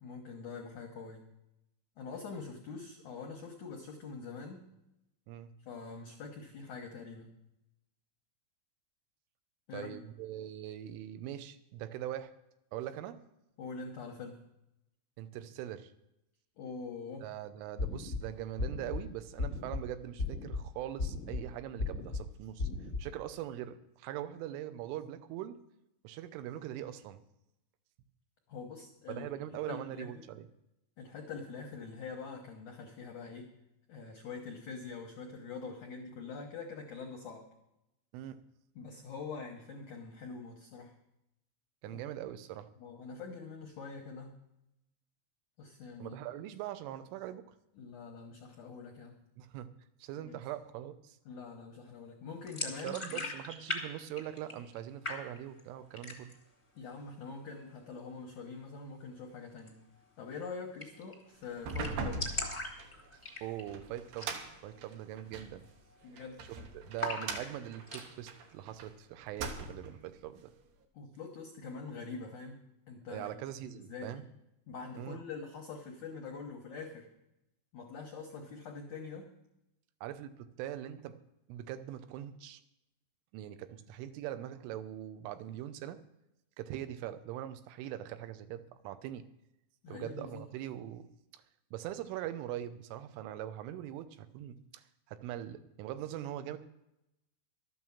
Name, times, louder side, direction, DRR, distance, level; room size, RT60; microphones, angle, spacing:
voice 1, 0.0-1.2 2.0-4.6 5.7-7.3 9.7-10.0 13.6-14.4 16.6-17.3 28.5-29.3 29.7-30.3 31.0-33.5 33.9-37.4 38.8-40.9 41.9-42.0 42.8-44.3 45.6-46.2 47.8-49.2 50.2-50.4 51.3-53.3 56.8-59.8 60.2-62.2 66.0-66.4 70.9-72.6 72.9-73.3 73.7-74.2 74.7-77.1 77.7-79.3 89.8-90.4, left 4 dB, 80° left, 1 dB, 1.7 m, -44 dB
voice 2, 9.7-12.3 12.7-13.2 15.2-15.9 17.2-25.6 26.0-27.2 29.1-30.5 38.1-38.4 41.8-42.7 46.0-47.5 49.4-49.7 50.0-51.2 52.8-56.3 63.4-64.3 64.6-65.7 66.5-70.5 73.1-74.2 75.0-75.2 80.0-81.2 81.5-82.6 83.3-86.0 86.6-89.2 89.9-91.1 91.3-91.4 91.7-96.6, right 12 dB, 85° right, 11 dB, 3.2 m, -42 dB
sound 1, 17.8-18.2 18.6-19.0 19.4-19.8 20.2-20.6 21.0-21.4 21.8-22.2 22.6-23.0, left 3 dB, 60° left, 0.9 m, -35 dB
sound 2, 52.5-53.8 54.1-54.8 55.0-55.6 55.9-56.5 56.8-56.9 57.2-57.9 59.6-59.7 60.0-60.1 60.3-60.4 60.8-61.1 61.4-61.5 61.7-63.8 64.1-64.4 64.7-64.8 65.4-65.6 65.9-66.5 67.0-68.0, left 2 dB, 25° left, 0.5 m, -39 dB
sound 3, 61.5-65.6 66.2-68.9 69.2-70.0, right 3 dB, 70° right, 2.9 m, -41 dB
12.5 x 8.7 x 7.1 m, 0.87 s
omnidirectional pair, 5.4 m